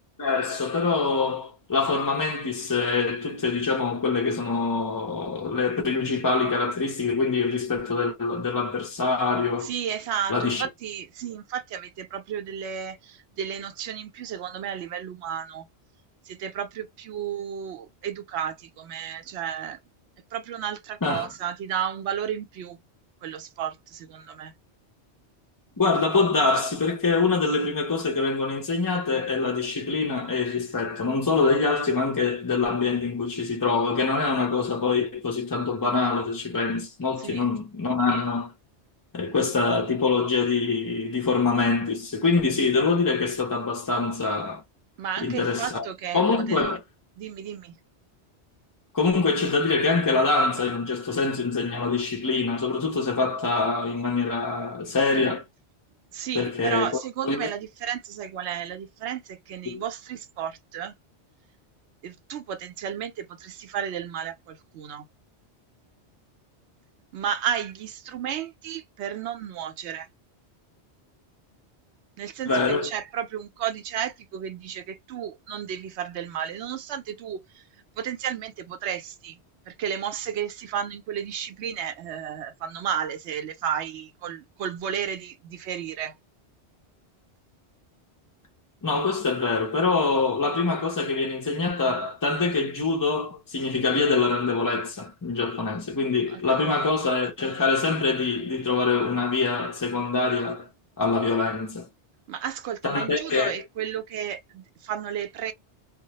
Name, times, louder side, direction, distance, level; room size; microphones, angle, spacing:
voice 1, 0.2-9.7 10.3-10.6 21.0-21.3 25.8-38.5 39.1-44.6 45.2-45.8 46.1-46.8 48.9-55.4 56.3-56.9 57.2-57.5 59.7-59.8 72.5-72.9 88.8-100.7 101.0-101.9 102.8-103.6, left 4 dB, 30° left, 0.3 m, -25 dB
voice 2, 9.6-15.7 16.3-19.8 20.3-22.8 23.2-24.5 37.2-37.5 45.0-46.6 47.2-47.8 56.1-60.9 62.0-65.1 67.1-70.1 72.2-77.6 78.0-86.1 96.3-96.9 102.3-105.5, right 9 dB, 75° right, 0.8 m, -33 dB
2.2 x 2.0 x 2.8 m
omnidirectional pair, 1.2 m